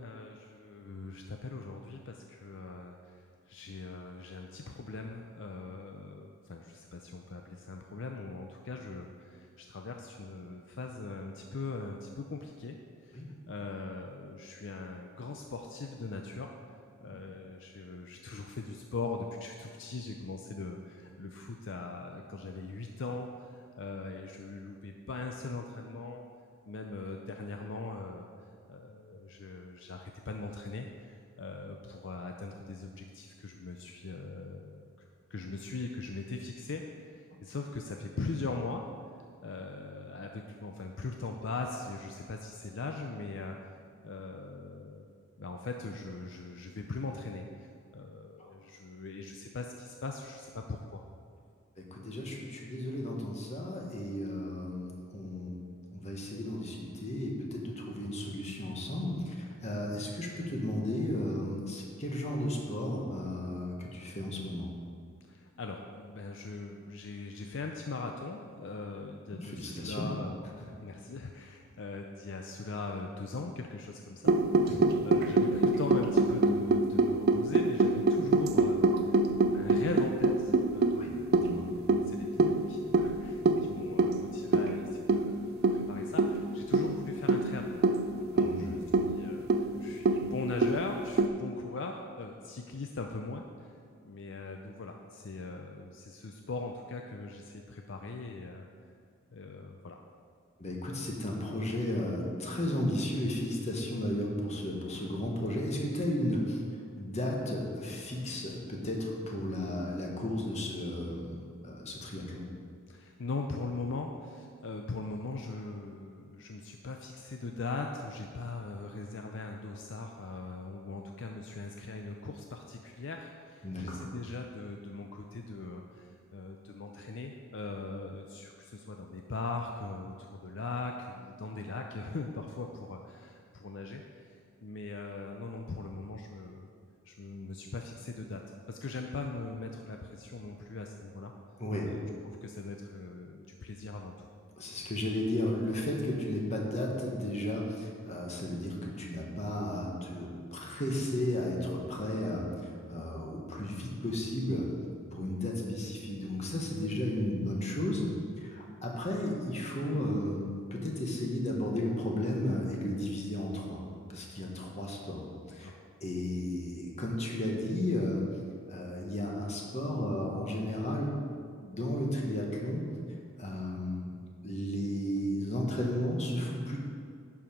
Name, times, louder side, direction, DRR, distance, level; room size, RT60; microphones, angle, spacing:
voice 1, 0.0-3.2 3.5-12.8 13.0-13.2 13.5-16.5 17.0-26.2 26.7-28.3 28.7-38.9 39.4-43.7 44.0-45.1 45.4-51.0 65.3-81.2 81.5-87.8 88.3-89.5 89.8-93.7 94.0-98.7 99.3-100.0 112.9-136.7 137.1-141.3 141.8-144.3 165.6-165.7, left 3 dB, 60° left, 3 dB, 0.5 m, -40 dB
voice 2, 51.8-55.7 55.9-64.7 69.3-70.1 74.6-74.8 80.9-81.1 81.4-81.7 88.3-88.7 100.6-106.6 107.0-112.5 123.6-124.0 141.6-141.9 144.6-154.7 155.1-163.8 164.1-165.3 165.5-165.7 166.0-168.3 168.7-171.1 171.6-172.9 173.4-174.1 174.4-176.8, left 1 dB, 30° left, -1 dB, 1.3 m, -34 dB
sound 1, 74.3-91.3, right 2 dB, 50° right, 0.4 m, -27 dB
11.0 x 4.8 x 5.1 m, 2.2 s
head